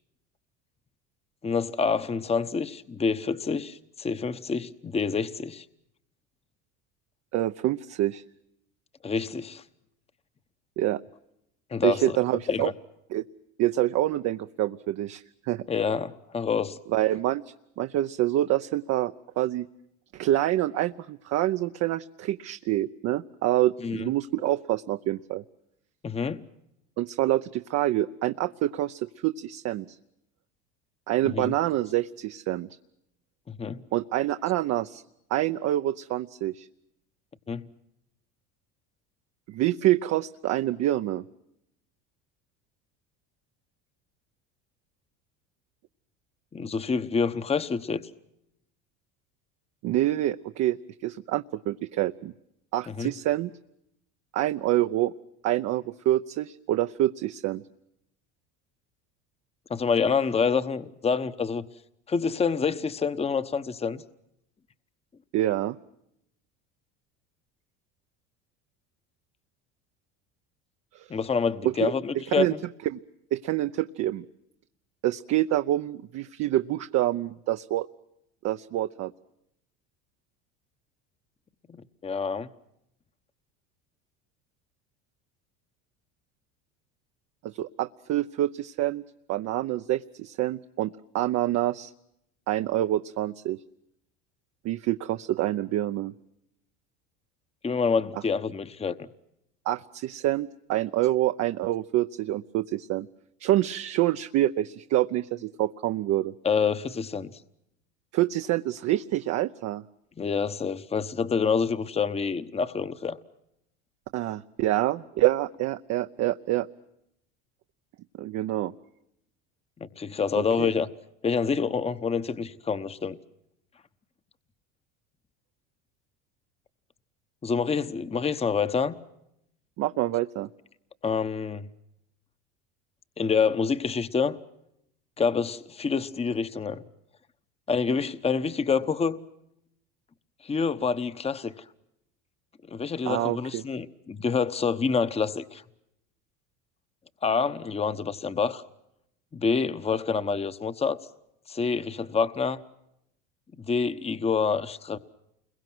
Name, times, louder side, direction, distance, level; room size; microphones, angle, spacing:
voice 1, 1.4-5.6 9.0-9.6 11.7-12.2 12.5-12.7 15.7-16.8 23.8-24.1 26.0-26.4 31.3-31.5 33.5-33.8 37.5-37.6 46.5-48.0 52.9-53.1 59.7-61.7 62.1-64.0 71.1-72.6 81.7-82.5 97.6-98.9 106.4-107.3 110.2-113.2 119.8-120.9 121.2-123.2 127.4-128.9 131.0-131.7 133.2-134.4 135.2-136.8 137.7-139.2 140.4-141.5 142.7-145.6 147.2-148.6 149.3-151.0 151.5-152.6 153.6-155.0, left 5 dB, 20° left, 1.0 m, -27 dB
voice 2, 7.3-8.2 10.8-11.0 11.8-12.7 13.1-13.2 13.6-15.6 16.9-17.4 17.8-19.7 20.1-25.4 27.0-30.0 31.1-32.7 33.9-35.0 35.3-36.7 39.5-41.2 49.8-52.3 52.7-53.5 54.3-55.1 55.4-57.6 65.3-65.8 70.9-71.1 71.6-71.9 72.3-72.5 72.9-73.0 73.3-74.2 75.0-77.9 78.4-79.1 87.4-89.0 89.3-91.9 92.5-93.6 94.6-96.1 99.7-103.1 103.4-106.3 108.1-109.8 114.1-116.7 118.2-118.7 120.6-120.7 129.8-130.5 143.1-143.6, right 14 dB, 50° right, 0.8 m, -26 dB
29.0 x 22.5 x 6.1 m
supercardioid pair, 110°, 32 cm